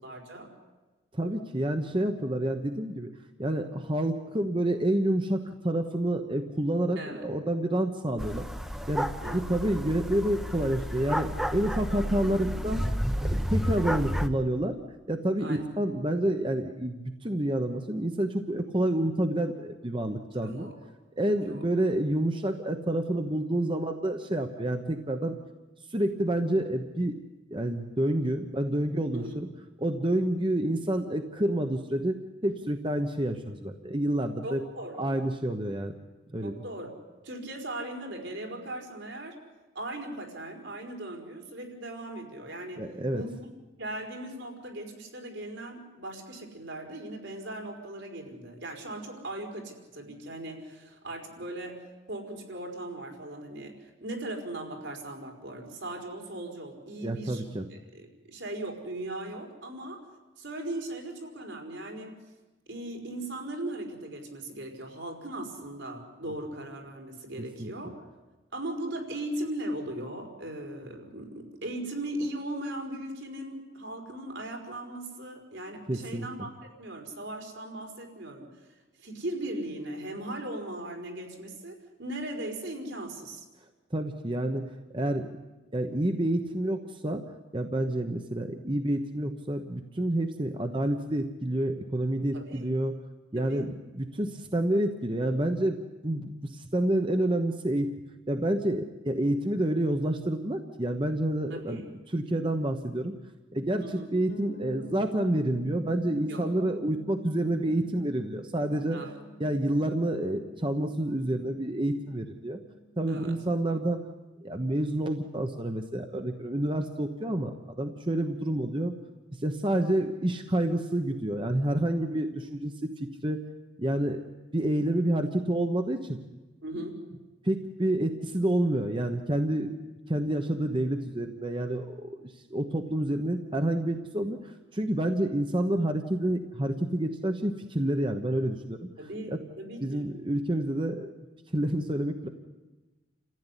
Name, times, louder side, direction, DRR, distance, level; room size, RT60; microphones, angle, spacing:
voice 1, 0.0-0.5 7.0-7.2 9.2-9.4 15.4-15.7 20.4-20.8 21.4-21.7 29.1-29.3 34.4-35.0 36.4-36.9 37.2-39.4 39.8-43.5 43.8-57.4 57.7-60.1 60.4-62.2 62.7-67.9 68.5-78.5 79.0-83.5 92.3-92.6 93.4-93.7 101.5-101.8 103.8-104.1 106.3-106.5 108.9-109.1 113.1-113.4 126.6-127.0 139.0-140.1, right 1 dB, 75° right, 2 dB, 5.1 m, -38 dB
voice 2, 1.1-3.1 3.4-8.5 8.9-12.8 13.2-14.8 15.1-20.7 21.2-25.3 25.9-27.1 27.5-29.5 29.8-32.2 32.4-34.6 35.0-36.0 36.3-36.5 42.8-43.2 57.0-57.7 67.6-67.7 75.9-76.5 83.9-85.3 85.7-93.0 93.3-97.9 98.3-101.8 102.1-103.1 103.5-109.0 109.4-112.6 113.0-114.0 114.4-118.9 119.3-123.4 123.8-124.2 124.5-126.2 127.4-129.7 130.1-138.9 139.3-139.4 139.8-141.1 141.5-142.3, right 1 dB, 25° right, 6 dB, 1.1 m, -28 dB
sound 1, 8.2-14.3, equal, ahead, 0.9 m, -31 dB
sound 2, 104.3-114.0, right 1 dB, 55° left, 2.0 m, -48 dB
29.0 x 15.0 x 10.0 m, 1.2 s
head